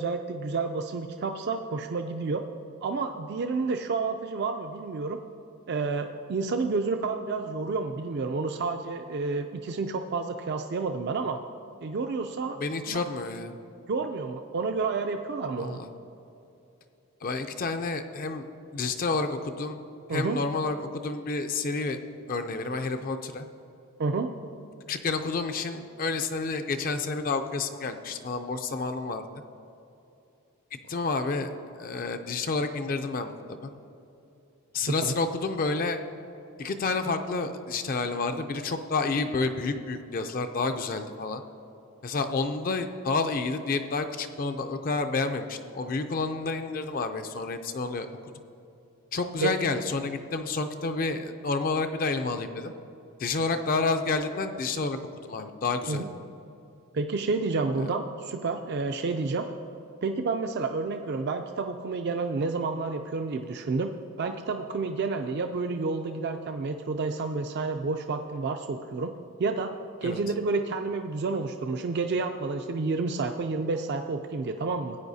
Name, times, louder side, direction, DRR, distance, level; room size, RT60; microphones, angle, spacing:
voice 1, 0.0-2.4 2.8-5.2 5.7-11.4 11.8-12.6 12.9-13.0 13.9-15.8 20.1-20.4 24.0-24.3 34.8-35.1 49.4-49.5 55.9-56.1 56.9-59.5 60.0-63.9 64.2-69.1 69.4-69.7 70.0-75.0, right 4 dB, 50° right, 5 dB, 0.3 m, -30 dB
voice 2, 12.6-13.5 15.6-15.9 17.2-18.5 18.7-19.8 20.1-22.0 22.3-23.5 24.9-29.3 30.9-33.7 34.7-36.0 36.6-41.4 42.0-48.1 49.1-52.7 53.2-55.0 55.3-56.1 70.0-70.2, left 3 dB, 40° left, 8 dB, 0.4 m, -29 dB
16.0 x 9.0 x 2.7 m, 2.8 s
head